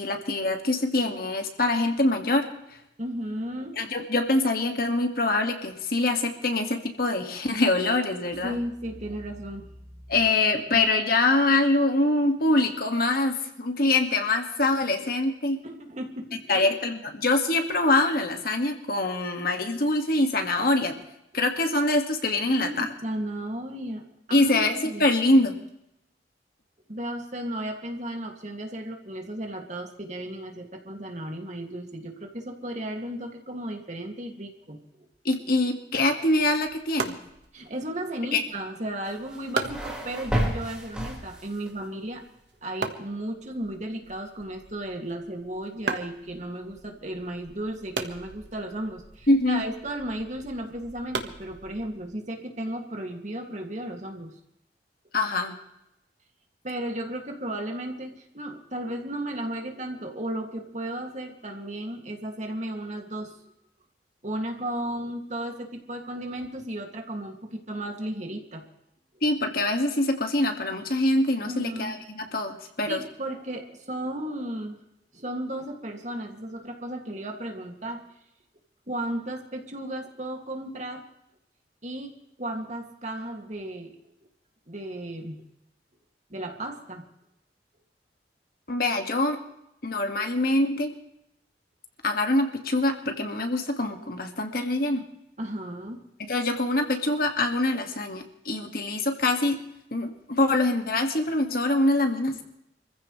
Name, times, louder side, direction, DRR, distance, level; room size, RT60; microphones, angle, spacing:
voice 1, 0.0-2.5 3.7-8.6 10.1-15.6 16.5-21.0 21.3-22.9 24.3-25.6 35.2-37.2 38.3-38.4 49.3-49.6 55.1-55.5 69.2-73.0 88.7-89.4 89.8-90.9 92.0-95.0 96.3-99.6 99.9-102.4, left 2 dB, 55° left, 5 dB, 1.9 m, -24 dB
voice 2, 3.0-3.8 8.4-9.7 10.7-10.8 15.6-16.7 22.4-25.1 26.9-34.8 37.5-42.2 42.6-54.3 56.6-63.4 64.2-68.6 71.4-72.0 72.9-74.8 75.1-78.0 78.9-81.1 81.8-84.0 84.7-85.4 86.3-87.0 95.4-96.0, right 1 dB, 40° right, 3 dB, 2.3 m, -34 dB
sound 1, 36.3-52.1, right 3 dB, 75° right, 1.5 m, -39 dB
sound 2, 39.0-41.7, equal, 5° right, 4.8 m, -31 dB
26.0 x 15.0 x 3.3 m, 0.81 s
head